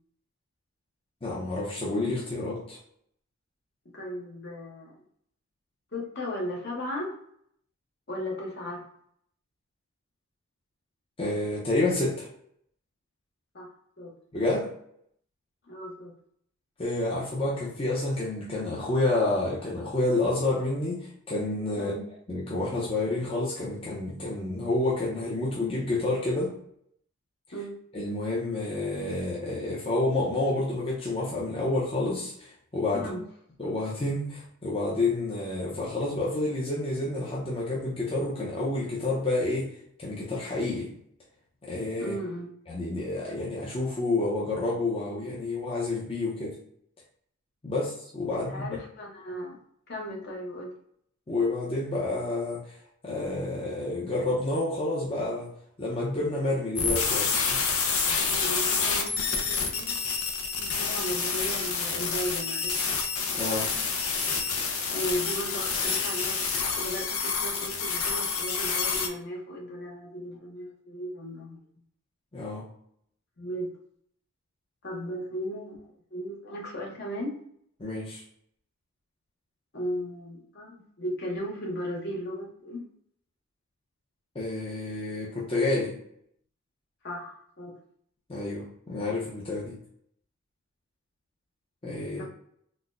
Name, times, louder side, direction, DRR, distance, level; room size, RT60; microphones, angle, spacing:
voice 1, 1.2-2.8 11.2-12.3 14.3-14.7 16.8-21.9 22.3-26.5 27.9-33.1 33.6-39.7 40.0-40.9 41.6-42.1 42.7-46.6 47.6-48.6 51.3-52.8 53.0-55.5 55.8-57.6 63.4-63.7 72.3-72.7 77.8-78.2 84.3-86.0 88.3-89.8 91.8-92.2, left 2 dB, 25° left, -6 dB, 0.6 m, -29 dB
voice 2, 3.9-5.0 5.9-7.2 8.1-8.9 13.5-13.7 14.0-14.1 15.7-16.1 21.7-22.0 27.5-27.8 32.9-33.2 42.0-42.5 48.3-49.6 49.9-50.7 58.2-60.0 60.6-63.0 64.9-71.6 73.4-73.7 74.8-75.8 76.1-77.3 79.7-82.8 87.0-87.7 92.2-92.3, equal, 50° left, -2 dB, 0.9 m, -36 dB
sound 1, 56.8-69.1, left 5 dB, 80° left, 0.5 m, -28 dB
4.0 x 2.2 x 2.4 m, 0.68 s
head